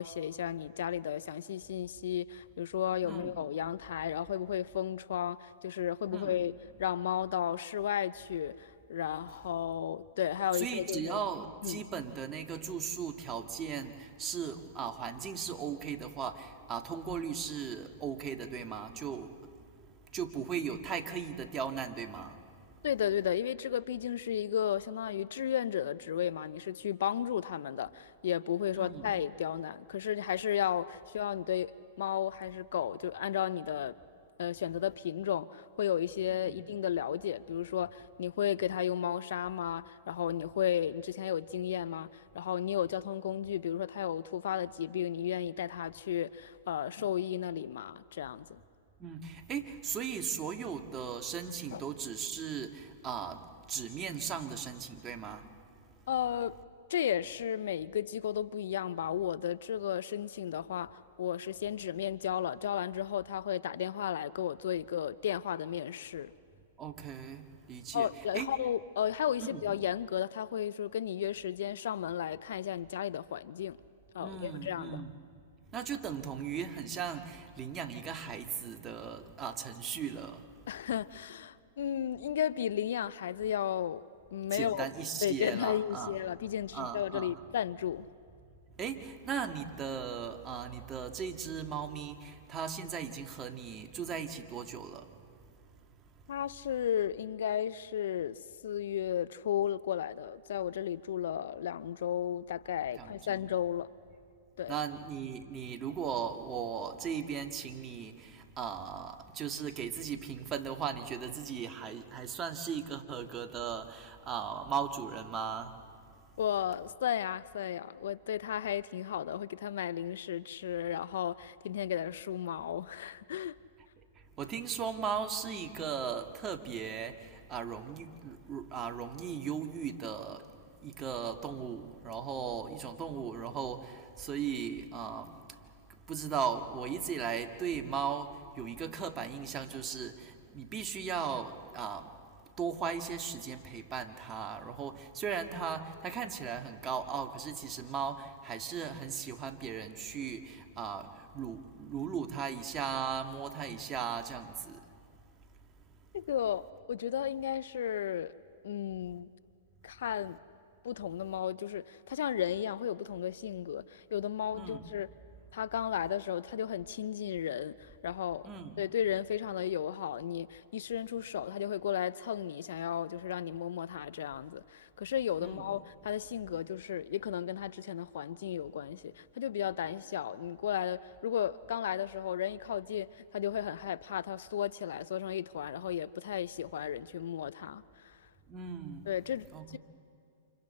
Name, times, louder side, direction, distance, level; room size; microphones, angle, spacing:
voice 1, 0.0-6.5 6.8-11.2 11.6-11.8 22.8-33.9 34.4-48.6 51.7-51.8 56.1-56.6 56.9-66.3 67.9-73.8 74.1-75.0 80.7-84.0 84.3-84.9 85.2-88.1 96.3-103.9 104.6-104.8 116.4-123.6 156.1-158.3 158.6-159.3 159.8-160.4 160.8-165.1 165.5-168.5 168.8-188.2 189.1-189.8, left 10 dB, 70° left, 0.5 m, -34 dB
voice 2, 10.5-19.5 20.1-22.7 28.8-29.1 36.5-36.6 49.0-55.5 66.8-68.1 68.3-68.5 69.4-69.7 74.2-75.2 75.7-80.5 84.5-86.2 86.7-87.4 88.8-95.2 103.0-103.4 104.7-115.8 124.0-124.1 124.4-130.5 130.8-135.6 136.1-142.2 142.6-154.8 164.5-164.9 168.4-168.8 175.4-175.7 188.5-189.1 189.5-189.8, right 7 dB, 25° right, 1.7 m, -38 dB
29.5 x 27.5 x 4.3 m
hypercardioid pair, 125°, 0 cm